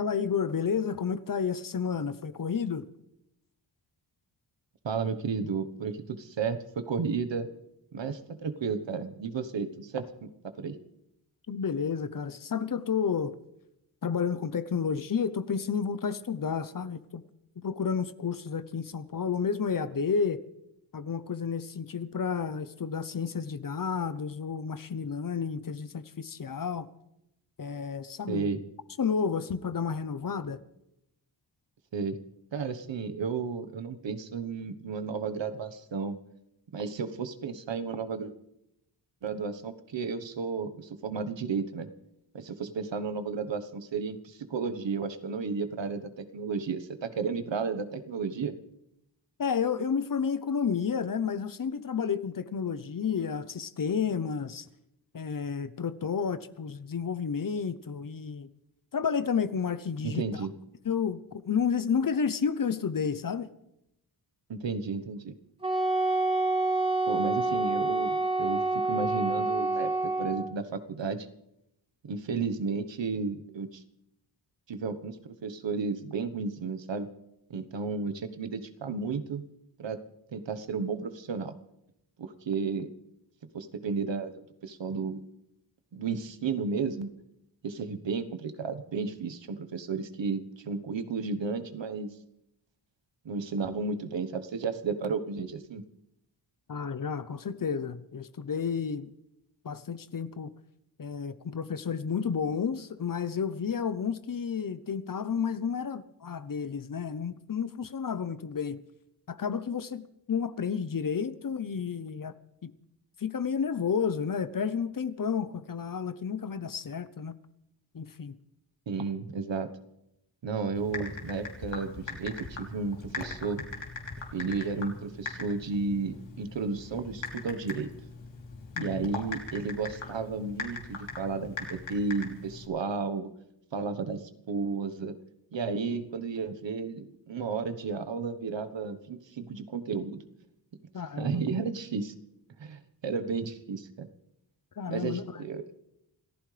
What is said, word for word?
Fala, Igor, beleza? Como é que tá aí essa semana? Foi corrido? Fala, meu querido. Por aqui tudo certo, foi corrida, mas tá tranquilo, cara. E você, tudo certo? Como tá por aí? Tudo beleza, cara. Você sabe que eu tô trabalhando com tecnologia e tô pensando em voltar a estudar, sabe? Tô, tô procurando uns cursos aqui em São Paulo, ou mesmo E A D, alguma coisa nesse sentido para estudar ciências de dados ou machine learning, inteligência artificial. É, sabe, um Sei, curso novo, assim, para dar uma renovada? sei. Cara, assim, eu, eu não penso em uma nova graduação, mas se eu fosse pensar em uma nova gra- graduação, porque eu sou, eu sou formado em Direito, né? Mas se eu fosse pensar numa nova graduação, seria em Psicologia. Eu acho que eu não iria para a área da tecnologia. Você tá querendo ir para a área da tecnologia? É, eu, eu me formei em economia, né? Mas eu sempre trabalhei com tecnologia, sistemas, é, protótipos, desenvolvimento e trabalhei também com marketing digital. Entendi, Eu não- nunca exerci o que eu estudei, sabe? entendi, entendi. Pô, mas assim, eu, eu fico imaginando na época, por exemplo, da faculdade. Infelizmente, eu ti- tive alguns professores bem ruinzinhos, sabe? Então, eu tinha que me dedicar muito para tentar ser um bom profissional, porque se eu fosse depender da- do pessoal do, do ensino mesmo, ia ser bem complicado, bem difícil. Tinham professores que tinham um currículo gigante, mas não ensinavam muito bem, sabe? Você já se deparou com gente assim? Ah, já, com certeza. Eu estudei bastante tempo, é, com professores muito bons, mas eu via alguns que tentavam, mas não era a deles, né? Não, não funcionava muito bem. Acaba que você não aprende direito e, a- e fica meio nervoso, né? Perde um tempão com aquela aula que nunca vai dar certo, né? Enfim. Sim, exato. Não, eu, na época do direito, eu tive um professor. Ele era um professor de introdução do estudo ao direito. E aí ele gostava muito de falar da vida dele, pessoal, falava da esposa. E aí, quando ia ver, uma hora de aula virava vinte e cinco de conteúdo. Caramba, Aí era difícil, era bem difícil, cara. Mas é, caramba, não. di- eu-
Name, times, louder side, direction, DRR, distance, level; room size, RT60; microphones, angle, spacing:
voice 1, 0.0-2.9 11.5-13.3 14.0-17.2 17.6-20.4 20.9-26.9 27.6-28.5 29.0-30.6 49.4-54.7 55.1-58.5 58.9-60.5 60.8-63.5 96.7-99.1 99.6-100.5 101.0-108.8 109.3-112.4 112.6-112.7 113.2-117.4 117.9-118.4 128.8-129.1 140.9-141.4 144.8-145.4, left 6 dB, 45° left, 14 dB, 0.8 m, -31 dB
voice 2, 4.8-7.5 7.9-10.3 10.6-10.8 28.3-28.6 31.9-32.2 32.5-36.1 36.7-38.3 39.2-41.9 42.3-48.5 60.0-60.5 64.5-65.3 67.1-71.3 72.0-73.8 74.7-77.1 77.5-79.4 79.8-80.0 80.3-81.6 82.2-82.9 83.5-85.2 85.9-87.1 87.6-92.1 93.2-95.8 118.9-119.7 120.4-123.6 124.3-127.9 128.8-133.3 133.7-135.1 135.5-140.2 141.2-142.1 142.6-144.1 144.9-145.6, right 5 dB, 70° right, 10 dB, 1.3 m, -33 dB
Wind instrument woodwind instrument, 65.6-70.5, right 2 dB, 15° right, 3.7 m, -27 dB
Typing, 120.7-132.7, left 4 dB, 70° left, 3.5 m, -41 dB
28.0 x 14.5 x 3.4 m, 0.83 s
wide cardioid pair, 95°, 46 cm